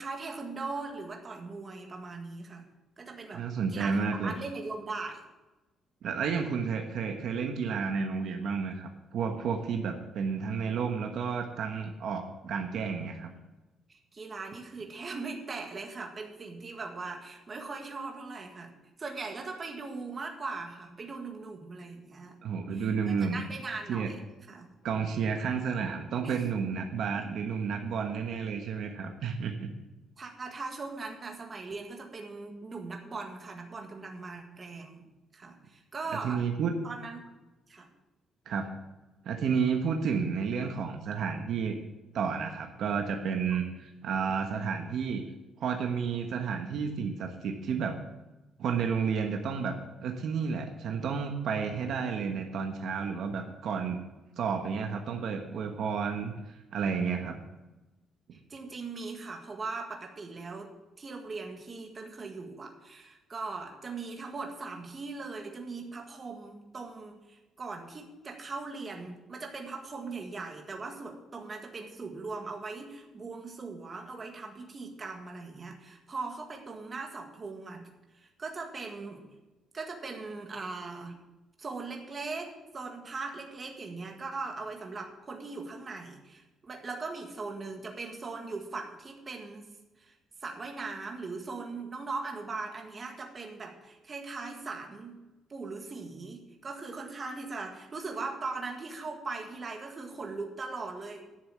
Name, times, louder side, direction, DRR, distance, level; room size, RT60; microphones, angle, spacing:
voice 1, 0.0-2.6 3.0-3.4 3.7-5.2 6.3-6.5 13.9-18.7 19.0-22.4 22.7-24.1 24.5-24.7 26.2-26.4 30.2-36.4 36.8-37.3 37.7-37.9 43.5-43.6 58.3-77.9 78.1-79.2 79.7-81.2 81.6-89.6 90.0-90.1 90.4-95.2 95.5-101.3, right 3 dB, 25° right, 3 dB, 1.7 m, -40 dB
voice 2, 3.3-4.3 6.0-13.3 22.4-23.4 23.9-24.1 24.8-29.7 36.2-36.7 38.5-38.7 39.2-41.7 42.1-45.2 45.6-47.9 48.6-54.0 54.4-56.3 56.7-57.4, right 6 dB, 60° right, 4 dB, 1.3 m, -31 dB
11.0 x 7.0 x 8.6 m, 1.1 s
cardioid pair, 170°, 0 cm